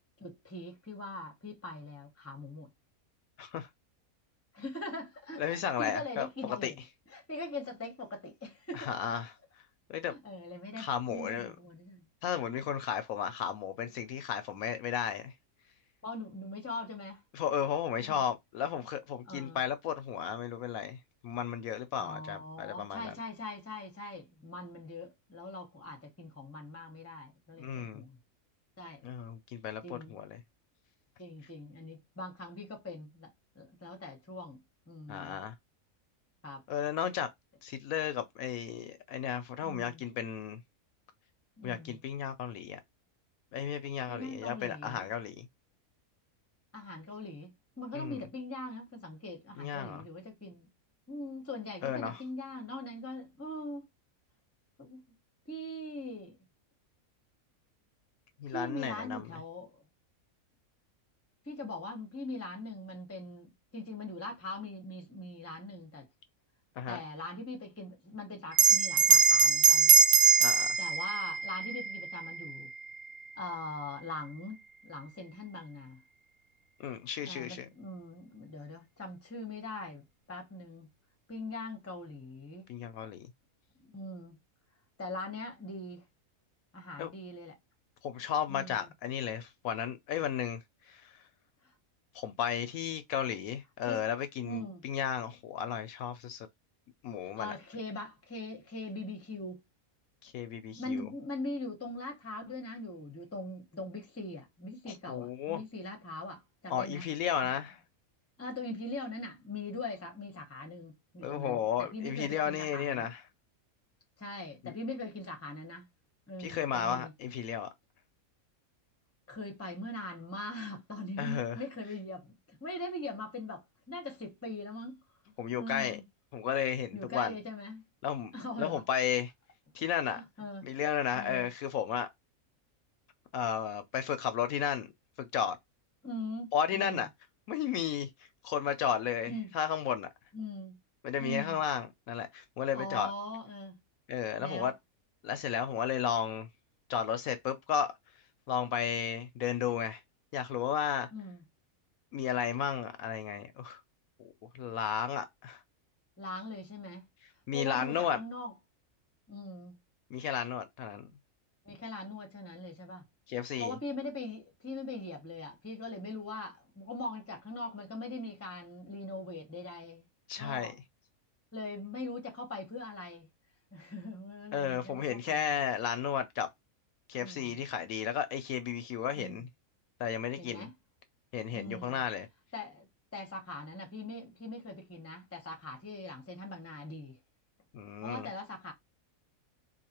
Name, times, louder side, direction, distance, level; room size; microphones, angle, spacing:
voice 1, 0.2-2.7 4.5-6.8 7.1-8.9 10.0-12.1 16.0-17.2 18.0-18.2 19.2-19.6 22.0-28.2 28.8-29.1 29.8-30.1 31.2-33.3 33.5-34.6 34.9-35.4 36.4-36.6 39.6-40.0 41.6-42.0 44.1-45.1 46.7-50.7 51.1-53.8 54.8-55.0 55.5-56.4 58.5-59.8 61.5-66.0 66.9-69.9 70.8-72.7 73.4-76.0 77.2-80.9 81.3-82.7 83.9-84.4 85.0-86.1 86.7-87.5 88.5-88.9 93.8-94.0 94.4-94.8 97.2-99.6 100.7-107.1 108.4-113.1 114.2-115.9 116.3-117.1 119.3-125.0 125.5-126.0 126.9-127.8 128.3-128.8 130.1-130.7 131.1-131.5 136.0-137.1 139.3-139.5 140.3-140.8 141.2-141.6 142.7-143.8 144.4-144.7 151.1-151.4 156.2-157.0 157.5-158.5 159.3-159.7 161.6-163.0 163.6-170.1 170.4-170.7 171.5-173.3 173.7-175.5 177.2-177.6 179.2-179.4 180.4-180.7 181.5-182.0 182.5-187.2 188.0-188.7, left 2 dB, 10° left, 0.8 m, -41 dB
voice 2, 3.4-3.7 5.4-6.7 8.7-9.4 9.9-10.1 10.8-11.5 12.2-15.3 17.3-23.2 27.6-28.0 29.0-30.4 35.1-35.5 36.7-37.3 37.6-40.6 41.6-42.8 43.5-45.5 47.9-48.2 49.6-50.0 51.8-52.2 58.4-59.3 66.8-67.0 70.4-70.8 76.8-77.7 82.7-83.3 87.0-87.1 88.0-91.2 92.1-96.5 97.0-97.6 100.2-101.1 104.9-105.6 106.7-107.8 111.2-113.2 114.6-114.7 116.4-117.7 121.2-121.6 125.4-126.0 126.3-127.4 128.0-128.3 128.6-129.3 129.7-130.2 130.6-132.1 133.3-134.9 135.2-135.6 136.5-137.1 137.5-138.1 138.4-140.1 141.0-143.1 144.1-144.7 145.2-146.5 146.9-147.9 148.5-150.0 150.3-151.1 152.1-153.8 154.2-155.6 157.5-158.2 160.1-161.1 163.3-163.7 170.3-170.7 174.5-176.5 177.1-179.5 180.0-180.7 181.3-182.3 187.7-188.3, left 9 dB, 75° left, 1.0 m, -34 dB
Bell, 68.5-73.4, right 6 dB, 75° right, 0.4 m, -24 dB
4.0 x 2.7 x 2.9 m
omnidirectional pair, 1.5 m